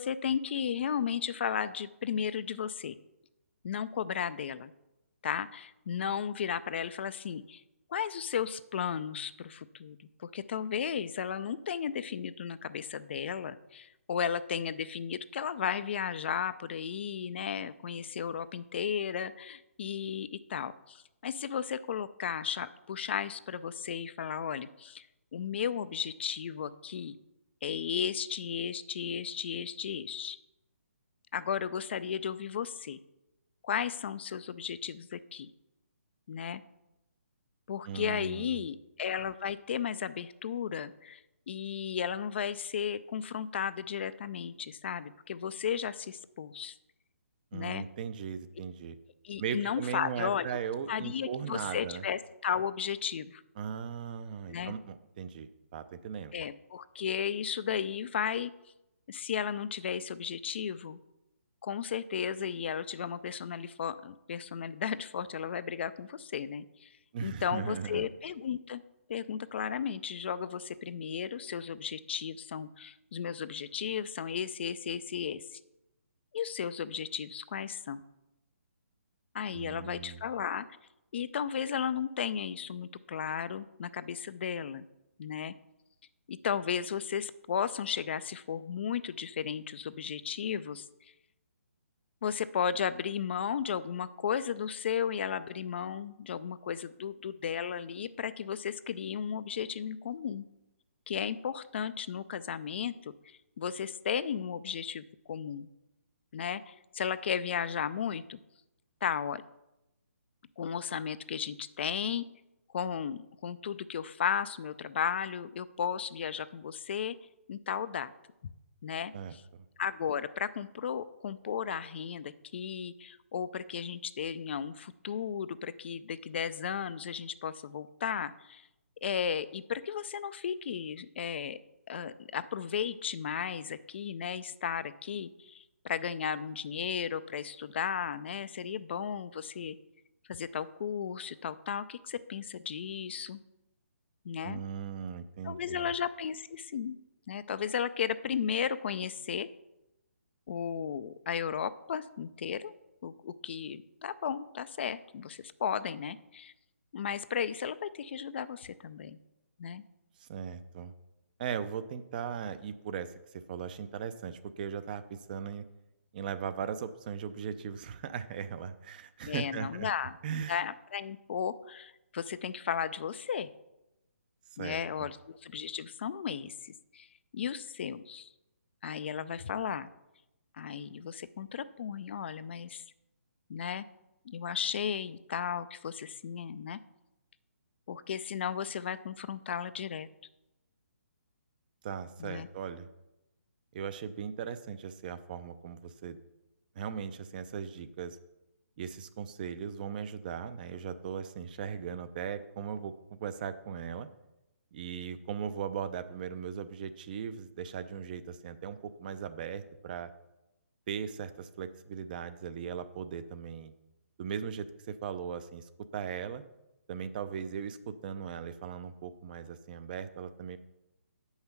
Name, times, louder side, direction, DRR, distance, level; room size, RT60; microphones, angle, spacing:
voice 1, 0.0-3.0 3.6-4.7 5.2-7.6 7.9-25.0 25.3-27.2 27.6-30.4 31.3-33.0 33.6-35.5 36.3-36.6 37.7-41.2 41.5-46.7 47.5-47.8 49.2-50.5 50.9-53.4 54.5-54.7 56.3-58.5 59.1-61.0 61.6-66.9 67.2-68.8 69.1-75.6 76.3-78.0 79.3-80.7 81.1-84.8 85.2-85.5 86.3-90.9 92.2-100.5 101.1-105.7 106.3-108.4 109.0-109.4 110.6-112.2 112.7-117.2 117.5-118.1 118.8-119.4 119.8-128.7 129.0-131.6 131.9-139.8 140.3-143.4 144.3-144.6 145.4-147.0 147.3-149.5 150.5-152.7 153.0-156.5 156.9-159.2 159.6-159.8 169.2-173.5 174.6-177.1 177.3-178.3 178.8-179.9 180.6-182.8 183.5-183.9 184.3-186.8 187.9-190.1 192.2-192.5, left 8 dB, 45° left, 14 dB, 0.4 m, -34 dB
voice 2, 37.9-38.6 47.5-49.0 49.4-52.0 53.6-56.4 67.1-68.1 79.5-80.2 119.1-119.7 144.4-145.9 160.2-160.9 161.4-165.6 166.1-169.9 170.2-170.6 174.6-175.1 191.8-192.9 193.7-196.2 196.8-198.2 198.8-202.9 203.2-204.1 204.7-210.1 210.9-213.7 214.2-216.4 216.9-220.6, right 7 dB, 35° right, 12 dB, 0.5 m, -38 dB
7.8 x 5.6 x 5.8 m, 0.92 s
figure-of-eight pair, 145°, 8 cm